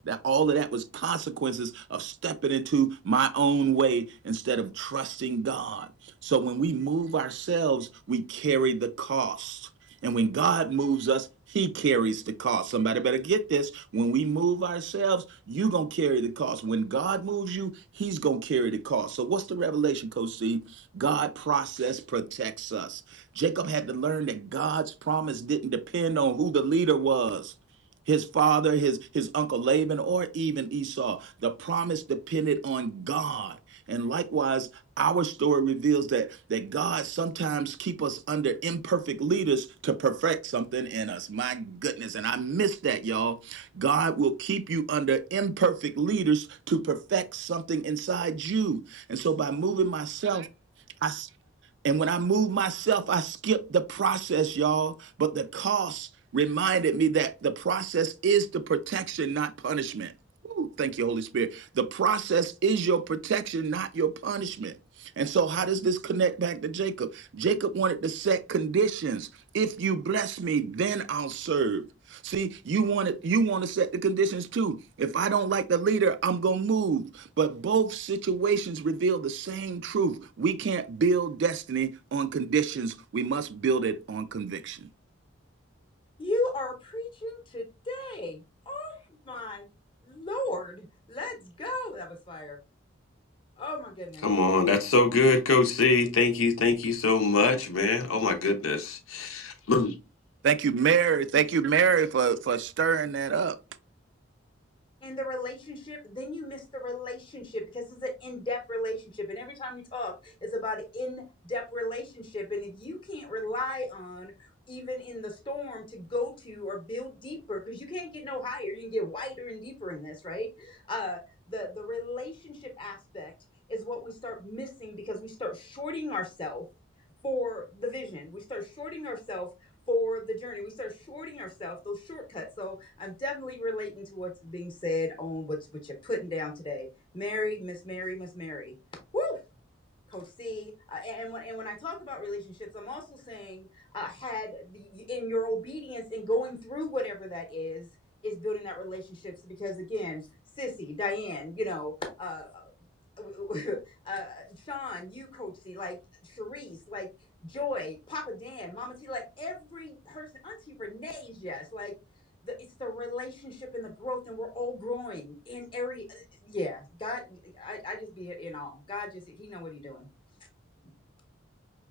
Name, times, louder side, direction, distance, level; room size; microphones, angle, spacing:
voice 1, 0.0-5.9 6.2-9.7 10.0-27.5 28.1-33.6 33.9-34.7 35.0-50.5 51.0-51.3 51.8-60.1 60.4-69.3 69.5-84.9 100.4-103.6, right 6 dB, 60° right, 0.3 m, -27 dB
voice 2, 86.2-89.0 89.3-89.6 90.0-92.6 93.6-94.3 105.0-121.2 121.5-123.3 123.7-126.7 127.2-129.5 129.9-136.9 137.1-138.8 139.1-139.4 140.1-147.9 148.2-150.3 150.6-152.7 153.2-156.0 156.2-157.1 157.4-161.9 162.4-170.1, left 1 dB, 25° left, 0.8 m, -36 dB
voice 3, 94.2-99.9, left 3 dB, 85° left, 0.7 m, -24 dB
5.1 x 3.2 x 2.3 m
head